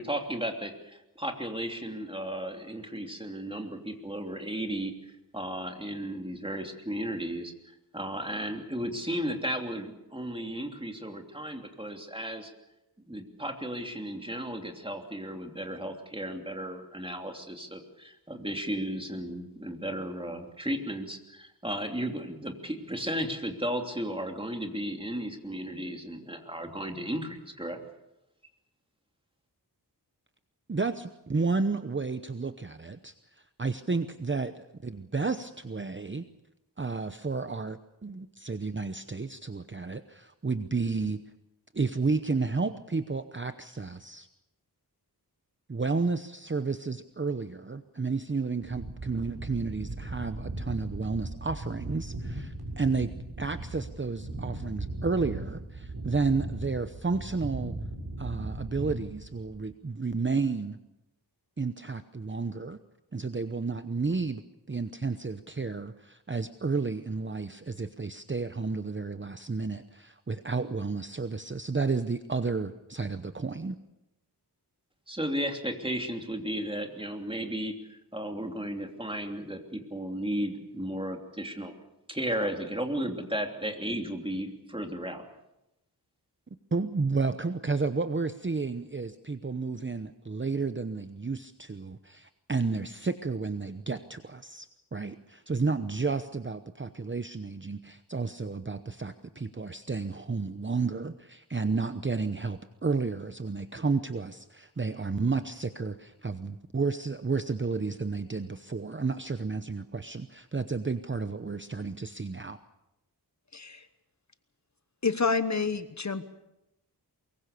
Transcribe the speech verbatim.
talking about the population uh, increase in the number of people over eighty uh, in these various communities. Uh, and it would seem that that would only increase over time, because as the population in general gets healthier with better health care and better analysis of, of issues and, and better uh, treatments, uh, you're going, the p percentage of adults who are going to be in these communities and are going to increase, correct? That's one way to look at it. I think that the best way uh, for our, say, the United States to look at it would be if we can help people access wellness services earlier. Many senior living com commun communities have a ton of wellness offerings, and they access those offerings earlier, then their functional uh, abilities will re remain intact longer, and so they will not need the intensive care as early in life as if they stay at home to the very last minute without wellness services. So that is the other side of the coin. So the expectations would be that, you know, maybe uh, we're going to find that people need more additional care as they get older, but that, that age will be further out. Well, because of what we're seeing is people move in later than they used to, and they're sicker when they get to us, right? So it's not just about the population aging, it's also about the fact that people are staying home longer and not getting help earlier. So when they come to us, they are much sicker, have worse, worse abilities than they did before. I'm not sure if I'm answering your question, but that's a big part of what we're starting to see now. If I may jump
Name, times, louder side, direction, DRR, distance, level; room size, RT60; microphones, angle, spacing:
voice 1, 0.0-4.9 5.3-7.5 7.9-12.5 13.1-27.8 75.1-81.7 82.1-85.3, equal, 15° right, 3 dB, 3.0 m, -34 dB
voice 2, 30.7-36.3 36.8-41.2 41.7-44.3 45.7-53.1 53.4-57.7 58.2-60.8 61.6-62.8 63.1-73.8 86.7-112.6, right 4 dB, 30° right, 10 dB, 0.9 m, -32 dB
sound 1, 48.6-59.7, right 2 dB, 65° right, 6.8 m, -38 dB
voice 3, 113.5-113.9 115.0-116.2, left 4 dB, 45° left, 11 dB, 1.1 m, -28 dB
24.0 x 22.5 x 6.9 m, 0.91 s
wide cardioid pair, 90°, 40 cm